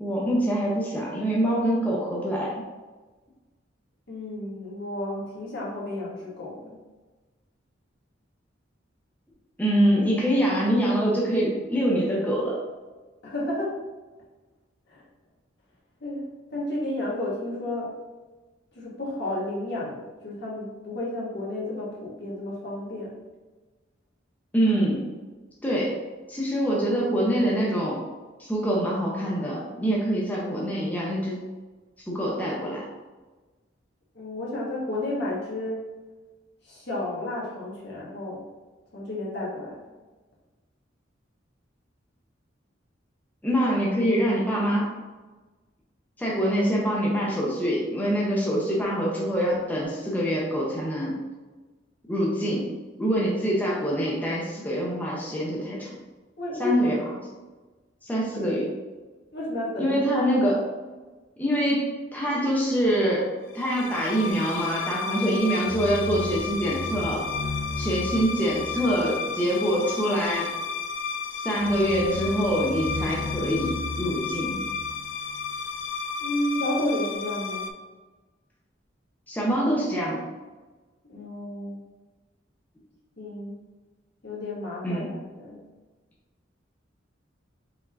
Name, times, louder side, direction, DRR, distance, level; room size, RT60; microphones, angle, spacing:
voice 1, 0.0-2.6 9.6-12.6 24.5-25.1 25.6-25.9 26.3-28.0 28.4-31.4 32.1-32.8 43.4-44.9 46.2-51.2 52.1-52.7 53.0-55.9 56.6-57.0 58.0-58.7 59.8-60.6 61.4-63.3 63.5-67.2 67.8-70.6 71.4-74.6 79.3-80.2 84.8-85.1, equal, 10° left, -4 dB, 0.7 m, -25 dB
voice 2, 4.1-6.8 13.2-13.8 14.9-15.0 16.0-16.2 16.5-17.9 18.7-23.1 34.1-35.8 36.6-38.4 38.9-39.8 56.4-57.0 59.3-60.0 76.2-77.7 81.1-81.8 83.2-83.6 84.2-85.6, left 1 dB, 65° left, -5 dB, 1.4 m, -32 dB
sound 1, 63.5-77.7, left 4 dB, 85° left, 0.4 m, -32 dB
4.8 x 3.5 x 2.6 m, 1.2 s
head